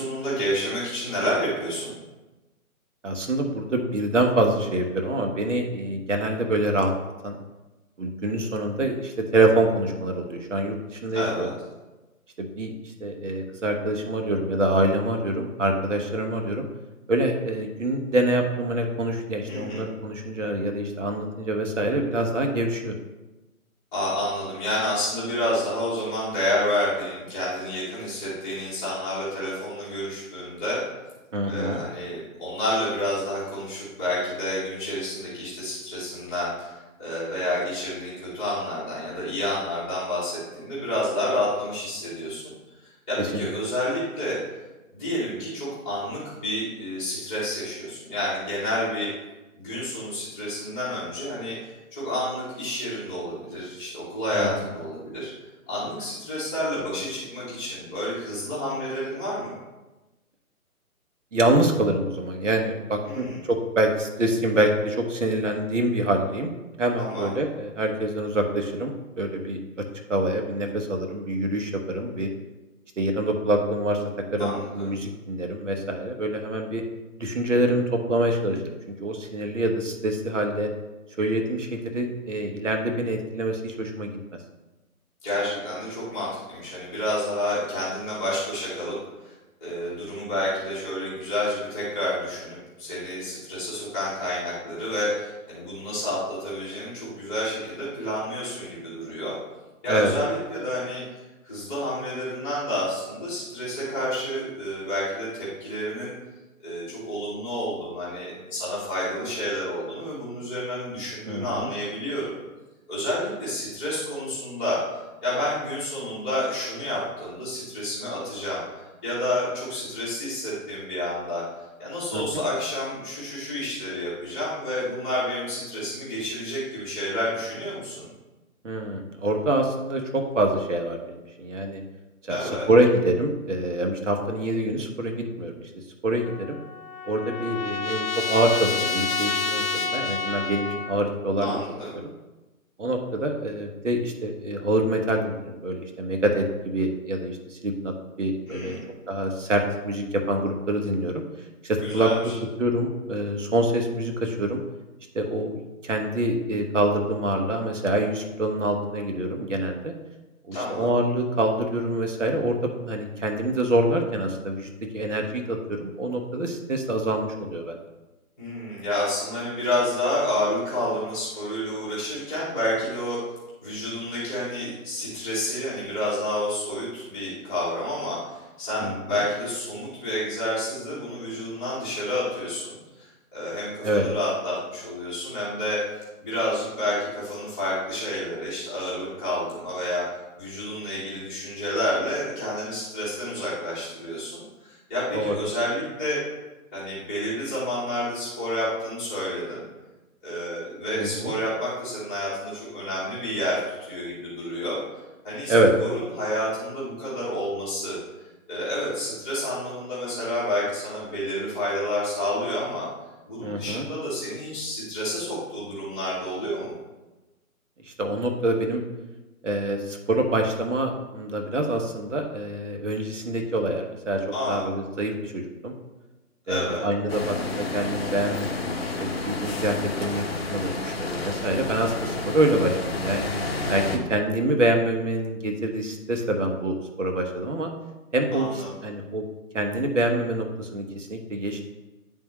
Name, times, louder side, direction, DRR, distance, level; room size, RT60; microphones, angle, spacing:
voice 1, 0.0-1.9 11.1-11.5 19.5-19.8 23.9-30.8 31.5-42.5 42.8-44.4 44.9-49.1 49.6-51.6 51.9-55.3 55.7-59.5 63.0-63.4 67.0-67.3 74.4-74.9 85.2-88.9 89.2-89.3 89.6-99.4 99.8-106.1 106.6-112.4 112.9-118.6 119.0-121.4 121.8-128.1 132.3-132.7 141.4-141.9 148.5-148.8 151.8-152.3 160.5-160.9 168.4-173.2 173.6-190.0 190.4-196.2 196.7-199.6 200.2-204.8 205.2-205.5 205.8-208.0 208.5-212.9 213.3-216.7 224.3-224.6 226.5-226.8 233.4-233.8 238.3-238.7, left 1 dB, 5° left, -12 dB, 1.0 m, -29 dB
voice 2, 3.0-6.9 7.2-7.4 8.0-11.5 12.4-16.7 17.1-22.9 31.3-31.8 43.3-43.5 54.3-54.5 61.3-66.5 66.8-69.6 70.1-72.3 73.0-74.0 74.3-76.8 77.2-80.7 81.2-84.1 99.9-100.1 111.3-111.7 122.1-122.4 128.6-131.8 132.2-135.5 136.0-136.6 137.0-141.6 142.8-148.8 149.1-151.2 151.6-152.1 152.6-154.6 155.1-159.9 160.5-167.8 178.8-179.2 183.8-184.1 195.1-195.3 200.9-201.3 205.5-205.7 213.4-213.9 217.8-218.8 219.4-225.7 226.5-230.2 230.5-233.3 233.7-237.7 238.1-239.2 239.5-241.7, right 1 dB, 55° right, 5 dB, 1.0 m, -26 dB
Trumpet, 136.2-141.0, left 4 dB, 70° left, 0.6 m, -29 dB
sound 1, 227.1-234.0, left 3 dB, 45° left, 0.8 m, -30 dB
10.0 x 3.7 x 3.1 m, 1.1 s
figure-of-eight pair, 150°, 43 cm